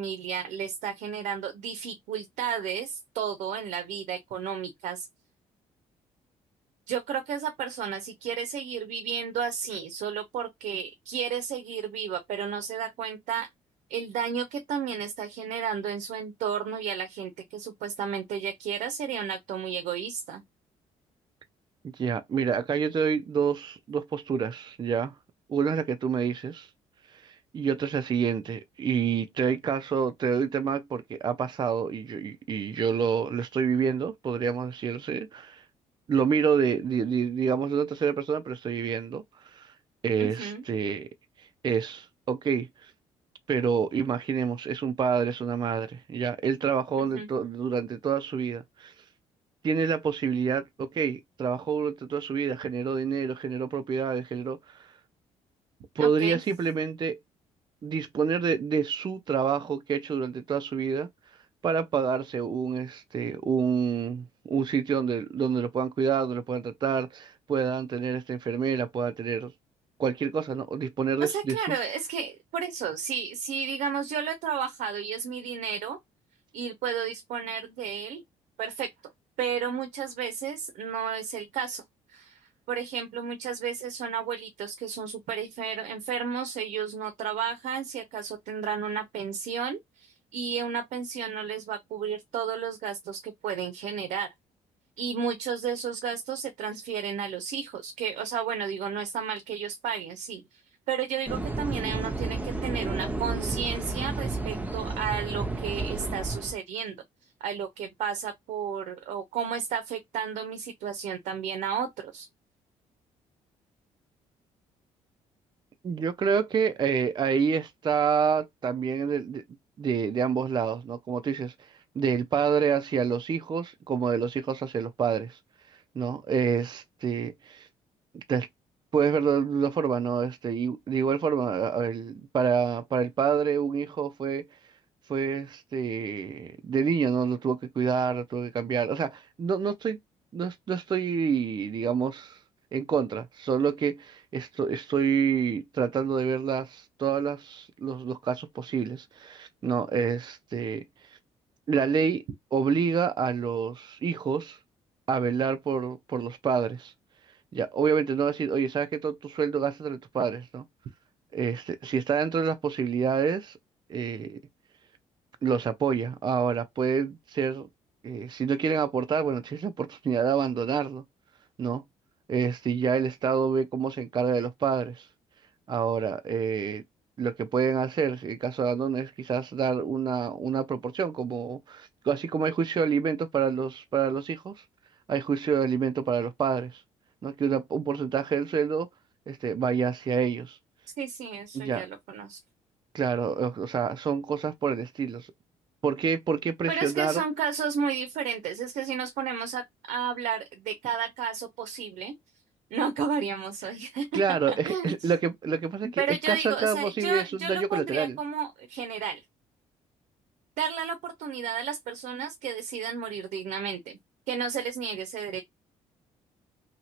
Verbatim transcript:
familia le está generando dificultades todo en la vida, económicas. Yo creo que esa persona, si quiere seguir viviendo así, solo porque quiere seguir viva, pero no se da cuenta el daño que también está generando en su entorno y a la gente que supuestamente ella quiera, sería un acto muy egoísta. Ya, mira, acá yo te doy dos, dos posturas, ¿ya? Una es la que tú me dices y otra es la siguiente. Y te doy caso, te doy tema porque ha pasado y yo, y, y yo lo, lo estoy viviendo, podríamos decirse. Lo miro de, de- de- digamos, de una tercera persona, pero estoy viviendo. Ujú. Este es, ok, pero imaginemos, es un padre, es una madre, ¿ya? Él trabajó de Ujú. to- durante toda su vida. Tiene la posibilidad, ok, trabajó durante toda su vida, generó dinero, generó propiedades, generó, Ok, podría simplemente disponer de, de su trabajo que ha hecho durante toda su vida para pagarse un, este, un, un sitio donde, donde lo puedan cuidar, donde lo puedan tratar, puedan tener esta enfermera, puedan tener cualquier cosa, ¿no? O disponer o de, sea, su- de claro, su... es que por eso, si, si digamos yo lo he trabajado y es mi dinero y puedo disponer de él, perfecto, pero muchas veces no es el caso. Por ejemplo, muchas veces son abuelitos que son súper enfer- enfermos, ellos no trabajan, si acaso tendrán una pensión y una pensión no les va a cubrir todos los gastos que pueden generar. Y muchos de esos gastos se transfieren a los hijos, que, o sea, bueno, digo, no está mal que ellos paguen, sí, pero yo digo que también uno tiene que tener una conciencia respecto a lo que está sucediendo, a lo que pasa por, o cómo está afectando mi situación también a otros. Yo creo que eh, ahí está también de, de, de- de ambos lados, ¿no? Como tú dices, del padre hacia los hijos, como de los hijos hacia los padres, ¿no? Este, te- puedes verlo de una forma, ¿no? Este, y de igual forma, a- a- el- para, para el padre un hijo fue, fue este, de niño, ¿no? Lo tuvo que cuidar, lo tuvo que cambiar. O sea, no, no estoy, no, es- no estoy, digamos, en contra, solo que esto, estoy tratando de ver las, todas las, los, los casos posibles, ¿no? Este, la ley obliga a los hijos a velar por, por los padres. Ya, obviamente no va a decir, oye, ¿sabes que todo tu sueldo gastas entre tus padres, ¿no? Este, si está dentro de las posibilidades, eh, los apoya. Ahora, puede ser, eh, si no quieren aportar, bueno, tienes la oportunidad de abandonarlo, ¿no? Este, ya el Estado ve cómo se encarga de los padres. Ahora, eh, lo que pueden hacer en caso de abandono es quizás dar una, una proporción, como, así como hay juicio de alimentos para los, para los hijos, hay juicio de alimentos para los padres, ¿no? Que una- un porcentaje del sueldo, este, vaya hacia ellos. Sí, sí, eso ya Ya, lo conozco. claro, o, o sea, son cosas por el estilo. ¿Por qué, por qué Pero es que presionar? son casos muy diferentes. Es que si nos ponemos a, a hablar de cada caso posible, no acabaríamos hoy. Claro, es que lo que, lo que pasa es que Pero el yo caso digo, o acá sea, yo, posible es un yo lo daño pondría colateral. como general. Darle la oportunidad a las personas que decidan morir dignamente, que no se les niegue ese derecho.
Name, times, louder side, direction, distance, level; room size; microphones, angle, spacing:
voice 1, 0.0-5.1 6.9-13.5 13.9-20.4 40.2-40.6 47.0-47.3 56.0-56.4 71.2-76.0 76.5-78.2 78.6-78.9 79.4-81.8 82.1-82.4 82.7-94.3 95.0-100.4 100.9-107.0 107.4-112.3 191.0-192.4 196.7-202.1 202.7-204.2 204.5-204.9 206.0-209.2 210.6-214.0 214.3-215.4, right 7 dB, 80° right, 0.7 m, -32 dB
voice 2, 21.8-25.1 25.5-26.7 27.1-35.6 36.1-39.7 40.0-41.1 41.4-42.9 43.5-48.9 49.6-54.9 56.0-57.2 57.8-61.1 61.6-69.5 70.0-71.7 115.8-119.4 119.8-125.4 126.0-127.7 128.1-128.5 128.9-134.4 135.1-140.0 140.3-142.4 142.7-150.8 151.1-151.2 151.7-152.2 152.5-154.6 155.1-156.9 157.5-160.6 161.3-163.6 163.9-164.4 165.4-167.7 168.0-171.0 171.6-171.8 172.3-175.1 175.7-176.8 177.2-184.6 185.1-186.8 187.2-188.9 189.3-190.6 191.5-191.9 192.9-195.3 195.8-197.2 204.1-208.2, right 6 dB, 35° right, 0.4 m, -28 dB
sound 1, 101.3-106.5, right 2 dB, 15° right, 0.8 m, -32 dB
2.8 x 2.8 x 2.8 m
cardioid pair, 95°, 12 cm